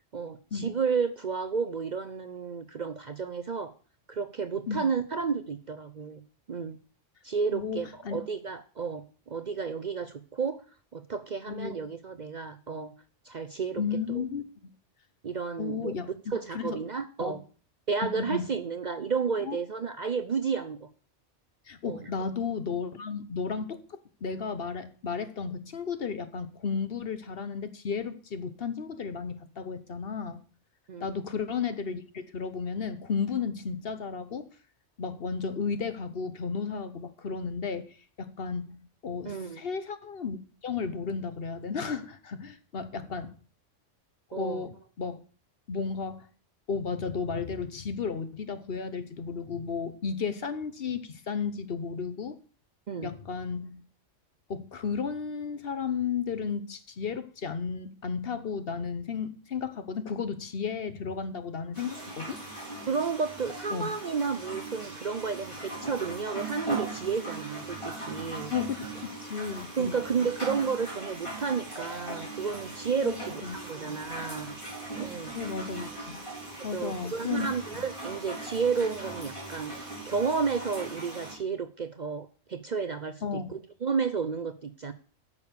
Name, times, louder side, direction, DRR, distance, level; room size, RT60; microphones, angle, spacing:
voice 1, 0.1-3.7 4.1-6.2 6.5-6.8 7.2-10.6 10.9-12.9 13.2-13.8 14.1-14.2 15.2-15.9 16.3-17.4 17.9-20.9 21.8-22.0 30.9-31.1 39.2-39.6 44.3-44.7 52.9-53.1 62.9-68.5 69.8-74.5 75.0-75.4 76.7-79.8 80.0-84.9, right 5 dB, 45° right, 11 dB, 0.6 m, -32 dB
voice 2, 7.5-7.8 8.0-8.2 11.5-11.7 13.8-14.4 15.6-16.1 16.5-16.8 17.2-17.3 18.2-18.5 19.4-19.6 21.7-30.4 31.0-34.5 35.0-37.8 38.2-40.4 40.6-43.3 44.3-45.2 45.7-46.3 46.7-52.4 53.0-53.8 54.5-62.4 63.7-63.9 68.5-69.9 73.0-73.2 73.4-73.6 75.3-76.2 76.6-77.5 77.7-77.8 83.2-83.5, left 5 dB, 55° left, 11 dB, 1.1 m, -33 dB
sound 1, 61.7-81.3, right 2 dB, 25° left, 3.7 m, -40 dB
9.9 x 6.7 x 6.8 m, 0.39 s
omnidirectional pair, 1.3 m